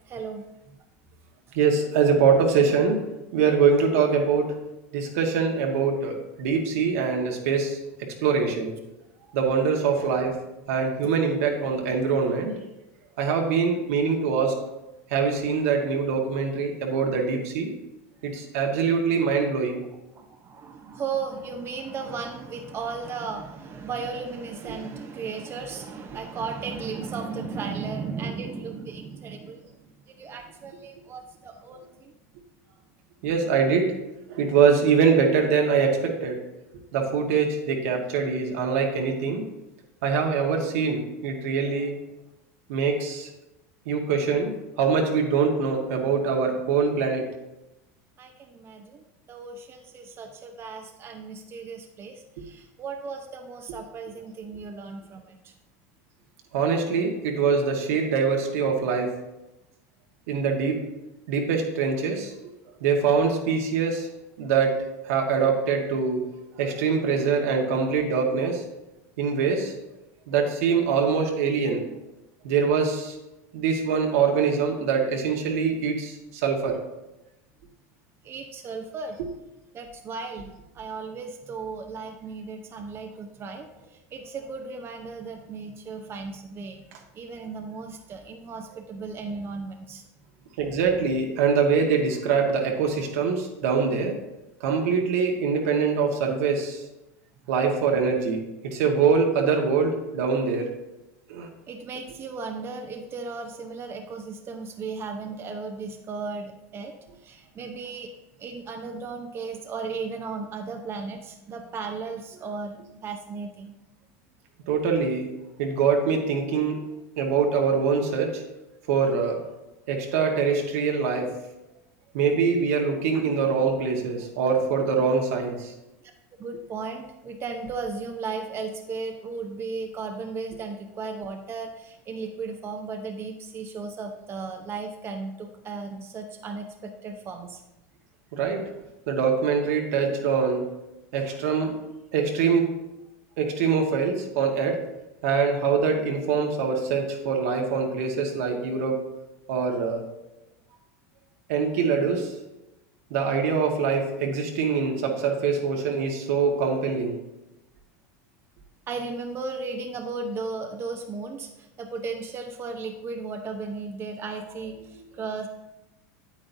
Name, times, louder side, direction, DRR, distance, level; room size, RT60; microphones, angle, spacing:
voice 1, 0.1-0.7 20.1-29.8 30.1-32.1 48.2-55.5 78.2-79.2 79.7-86.8 87.1-90.0 101.7-106.9 107.2-108.1 108.4-113.7 123.1-123.2 126.4-137.6 158.9-165.5, right 4 dB, 30° right, 4 dB, 0.7 m, -35 dB
voice 2, 1.5-3.0 3.3-4.5 4.9-8.7 9.3-10.4 10.7-12.5 13.2-14.5 15.1-17.7 18.2-19.8 24.7-24.8 33.2-33.9 34.3-36.4 36.9-39.4 40.0-41.9 42.7-43.3 43.8-47.3 56.5-59.1 60.3-60.8 61.3-62.3 62.8-64.1 64.4-64.8 65.0-66.3 66.6-68.6 69.2-69.7 70.3-71.8 72.4-73.2 73.5-76.8 90.6-94.1 94.6-96.8 97.5-100.7 101.3-101.5 114.7-115.3 115.6-116.8 117.2-118.4 118.9-119.4 119.9-121.3 122.1-125.7 138.3-138.6 139.1-140.7 141.1-141.7 142.1-142.7 143.4-144.8 145.2-149.0 149.5-150.0 151.5-152.3 153.1-157.2, right 5 dB, 80° right, 2 dB, 1.5 m, -23 dB
8.8 x 8.7 x 2.7 m, 0.97 s
supercardioid pair, 110°, 8 cm